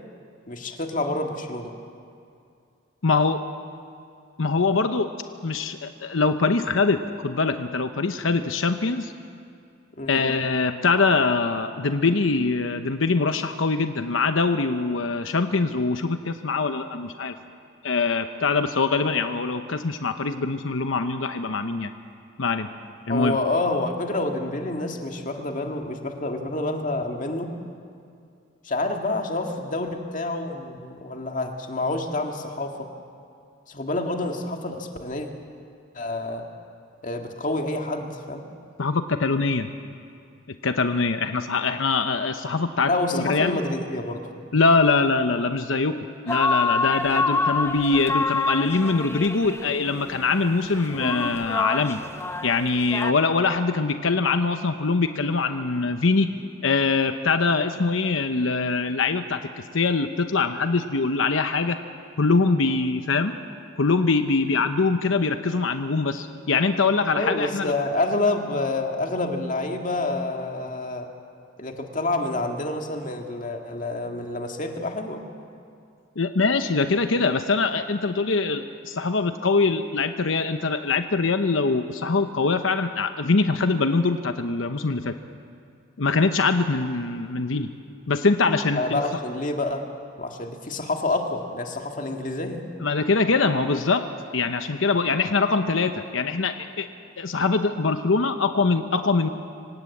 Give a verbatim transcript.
مش هتطلع بره برشلونه. ما هو ما هو برضو مش لو باريس خدت، خد بالك انت، لو باريس خدت الشامبيونز آه بتاع ده ديمبلي ديمبلي مرشح قوي جدا، معاه دوري وشامبيونز، وشوف الكاس معاه ولا لا مش عارف آه بتاع ده، بس هو غالبا يعني لو الكاس مش مع باريس بالموسم اللي هم عاملينه ده هيبقى مع مين يعني، ما علينا. هو المهم اه هو على فكره هو ديمبلي الناس مش واخده بالها مش واخده مش واخده بالها منه، مش عارف بقى عشان هو في الدوري بتاعه ولا عشان معهوش دعم الصحافه. بس خد بالك برضه ان الصحافه الاسبانيه آه آه بتقوي اي حد، فاهم؟ الصحافه الكتالونيه الكتالونيه احنا صح... احنا الصحافه لا بتاعت والصحافه الريال المدريديه برضه. لا لا لا لا, لا مش زيكم، لا لا لا ده ده دول كانوا بي دول كانوا مقللين من رودريجو لما كان عامل موسم آه عالمي يعني، ولا ولا حد كان بيتكلم عنه اصلا، كلهم بيتكلموا عن فيني آه بتاع ده اسمه ايه، اللعيبه بتاعت الكاستيا اللي بتطلع محدش بيقول عليها حاجه، كلهم بيفهم كلهم بي بي بيعدوهم كده، بيركزوا مع النجوم بس. يعني انت اقول لك على حاجه، بس احنا اغلب اغلب اللعيبه اللي كانت طالعه من عندنا مثلا من من اللمسيه بتبقى حلوه ماشي، ده كده كده، بس انا انت بتقول لي الصحافه بتقوي لعيبه الريال، انت لعيبه الريال لو الصحافه بتقويها فعلا، فيني كان خد البالون دور بتاعت الموسم اللي فات، ما كانتش عدت من من فيني، بس انت علشان عشان ليه بقى؟ وعشان في صحافه اقوى، اللي الصحافه الانجليزيه. ما ده كده كده، ما هو بالظبط يعني، عشان كده يعني احنا رقم ثلاثة، يعني احنا صحافه برشلونه اقوى من اقوى من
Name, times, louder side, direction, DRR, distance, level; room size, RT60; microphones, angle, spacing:
voice 1, 0.5-1.7 9.9-10.3 23.1-27.5 28.6-32.9 33.7-35.3 35.9-36.4 37.0-38.4 42.9-44.3 67.1-71.1 71.6-75.2 88.8-89.8 90.2-92.6, left 2 dB, 40° left, 3 dB, 2.1 m, -28 dB
voice 2, 3.0-3.4 4.4-5.1 5.4-9.1 10.1-17.3 17.8-21.9 22.4-22.7 23.1-23.4 38.8-39.7 40.6-43.7 44.5-52.0 52.4-56.3 56.6-61.8 62.2-63.3 63.8-67.7 76.2-85.1 86.0-87.7 88.1-89.0 92.8-94.1 94.3-96.9 97.2-99.3, left 4 dB, 85° left, 8 dB, 0.9 m, -23 dB
sound 1, 46.3-53.1, left 3 dB, 15° left, 0.8 m, -27 dB
26.0 x 18.0 x 8.5 m, 2.4 s
head